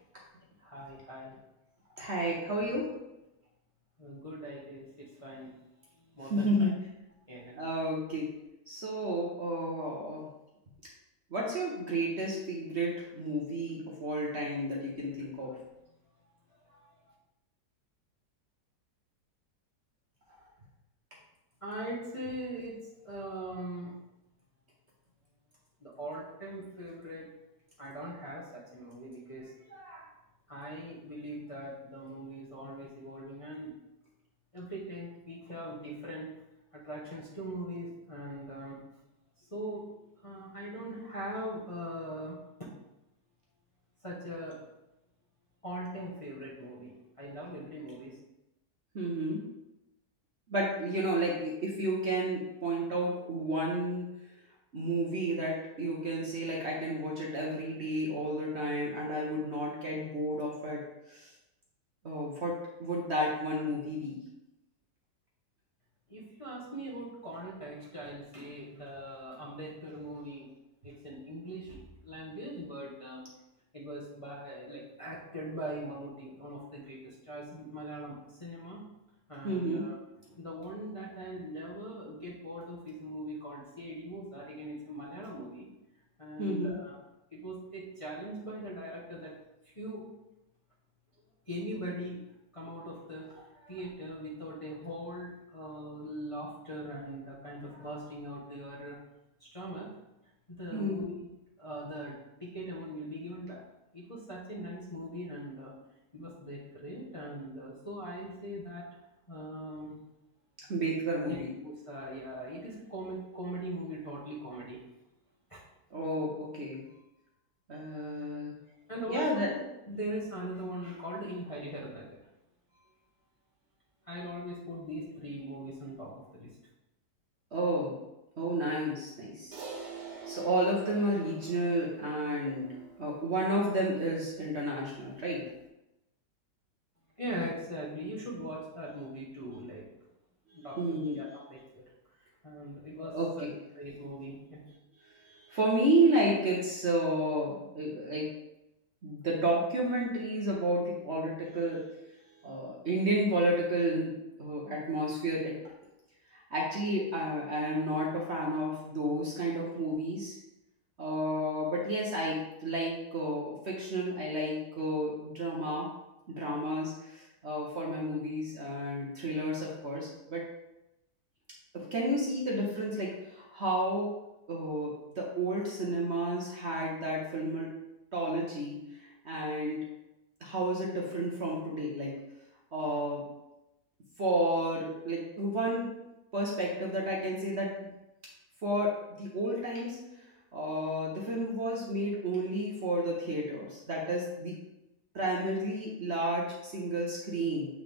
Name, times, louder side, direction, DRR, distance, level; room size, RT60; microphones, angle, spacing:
voice 1, 0.6-1.3 4.0-5.5 6.1-6.7 7.3-7.6 16.6-16.8 21.6-22.8 23.0-24.0 25.8-27.3 27.8-30.1 30.5-33.7 34.5-36.4 36.7-38.8 39.5-42.7 44.0-44.6 45.6-48.2 66.1-70.5 70.8-73.2 73.7-78.8 79.3-80.0 80.4-85.7 86.2-87.0 87.3-89.3 89.7-90.1 91.5-92.2 92.5-99.0 99.4-99.9 100.5-101.2 101.6-103.6 103.9-105.7 106.1-108.8 109.3-110.0 111.3-114.8 115.5-115.6 118.9-122.2 124.1-126.5 137.2-139.9 140.5-141.8 142.4-143.5 143.7-144.6, equal, 20° left, -7 dB, 1.1 m, -41 dB
voice 2, 2.0-2.9 6.3-6.7 7.6-8.3 8.7-10.3 11.3-15.5 48.9-49.4 50.5-54.1 54.7-60.8 61.1-61.2 62.0-64.2 79.4-79.9 86.4-86.8 100.7-101.0 110.7-111.5 115.9-116.8 117.7-118.5 119.1-119.5 127.5-128.0 128.4-129.6 130.3-132.7 133.0-135.4 140.8-141.2 143.0-143.5 145.2-148.3 149.0-151.8 152.3-155.5 156.3-160.4 161.0-165.9 166.3-170.4 171.7-174.1 174.5-177.7 178.1-179.8 180.4-182.1 182.7-183.2 184.2-185.9 186.3-187.7 188.6-188.9 189.2-190.0 190.5-194.6 195.1-197.7, right 1 dB, 45° right, -3 dB, 1.1 m, -31 dB
Crash cymbal, 129.5-134.1, right 5 dB, 80° right, 1.8 m, -46 dB
7.9 x 3.8 x 3.4 m, 0.92 s
omnidirectional pair, 1.8 m